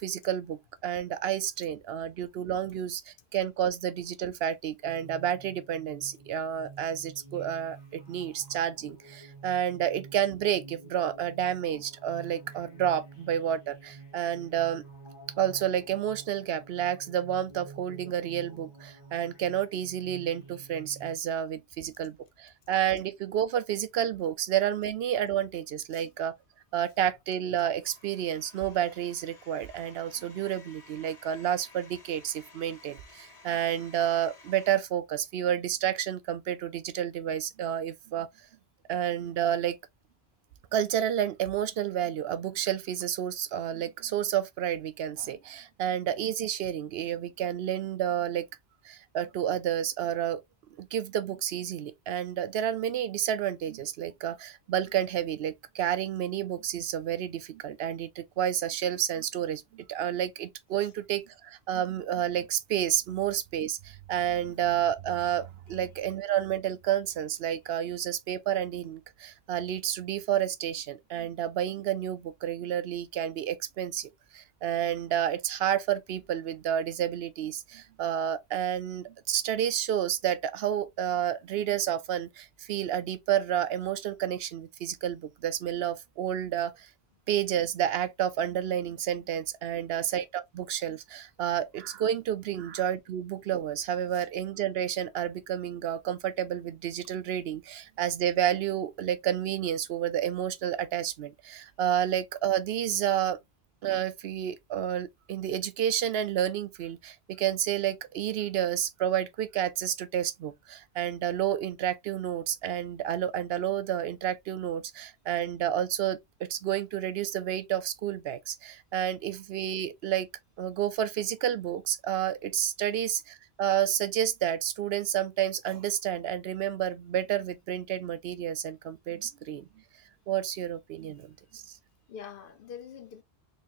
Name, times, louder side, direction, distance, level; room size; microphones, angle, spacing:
voice 1, 0.0-14.8 15.4-26.3 26.7-38.3 38.9-39.8 40.7-48.5 48.8-50.4 50.8-86.9 87.3-103.4 103.8-120.3 120.6-129.7 130.3-131.6, right 10 dB, 70° right, 0.8 m, -30 dB
sound 1, 4.8-21.2, right 4 dB, 25° left, 1.6 m, -50 dB
Domestic sounds home sounds, 27.3-34.8, left 3 dB, 85° left, 1.6 m, -55 dB
voice 2, 132.1-133.2, left 7 dB, 60° left, 0.7 m, -45 dB
4.0 x 3.1 x 2.4 m
omnidirectional pair, 1.1 m